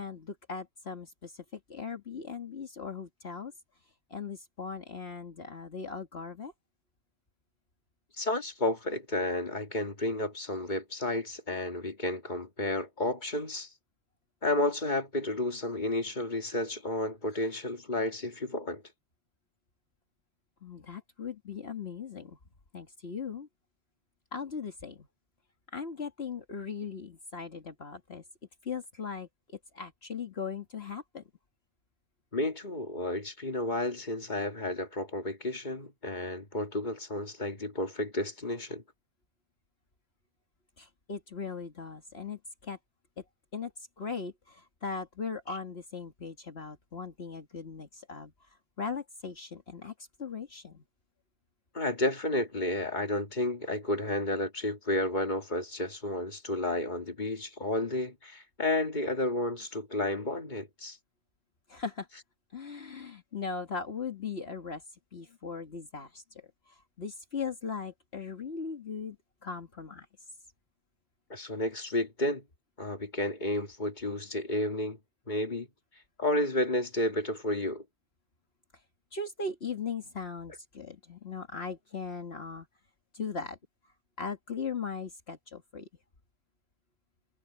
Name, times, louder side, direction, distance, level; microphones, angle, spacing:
voice 1, 0.0-3.5 4.1-6.5 20.6-22.4 22.7-23.5 24.3-25.1 25.7-28.2 28.6-31.2 40.8-42.8 43.2-43.3 43.5-43.7 44.0-48.5 48.8-49.9 50.2-50.8 61.7-62.1 62.5-64.8 65.1-69.2 69.4-70.1 79.1-82.7 83.1-83.6 84.2-85.9, left 5 dB, 60° left, 2.0 m, -39 dB
voice 2, 8.2-13.7 14.4-18.8 32.3-38.8 51.7-61.0 71.3-72.4 72.8-75.0 75.3-75.7 76.2-77.8, left 1 dB, 40° left, 2.1 m, -31 dB
omnidirectional pair, 1.2 m